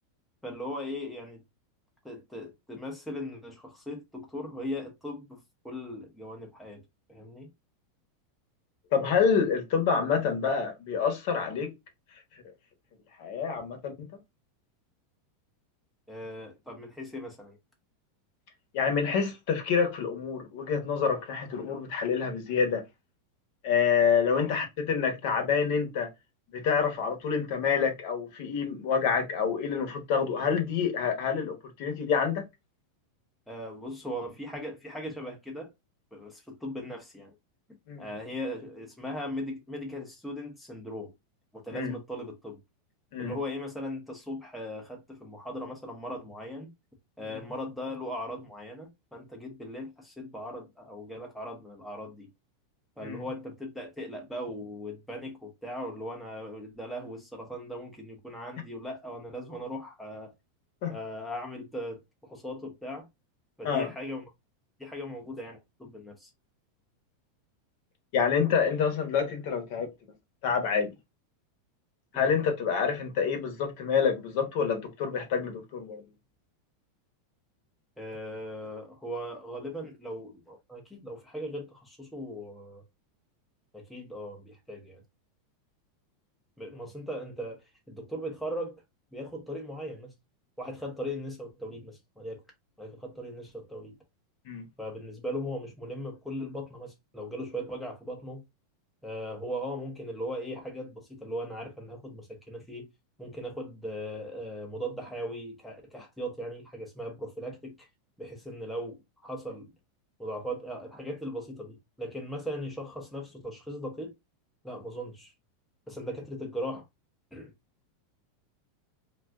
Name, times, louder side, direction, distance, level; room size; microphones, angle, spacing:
voice 1, 0.4-1.4 2.0-6.8 7.1-7.5 16.1-17.6 24.4-24.5 33.5-35.7 36.1-37.3 38.0-41.1 41.5-42.6 43.2-46.7 47.2-52.3 53.0-60.3 60.9-63.1 63.6-64.2 64.8-66.3 72.1-72.3 78.0-82.8 83.7-85.0 86.6-87.6 87.9-88.8 89.1-90.1 90.6-92.4 92.8-93.9 94.8-98.4 99.0-102.9 103.2-107.9 108.2-109.7 110.2-114.1 114.6-115.3 115.9-116.8 117.3-117.5, equal, ahead, 0.7 m, -38 dB
voice 2, 8.9-11.7 13.2-14.1 18.7-22.8 23.6-26.1 26.5-32.4 37.9-38.1 41.7-41.9 43.1-43.4 47.3-47.4 53.0-53.2 60.8-60.9 63.6-63.9 68.1-69.9 70.4-70.9 72.1-76.0 94.5-94.6, left 6 dB, 55° left, 0.9 m, -27 dB
2.4 x 2.3 x 3.4 m
supercardioid pair, 150°, 0 cm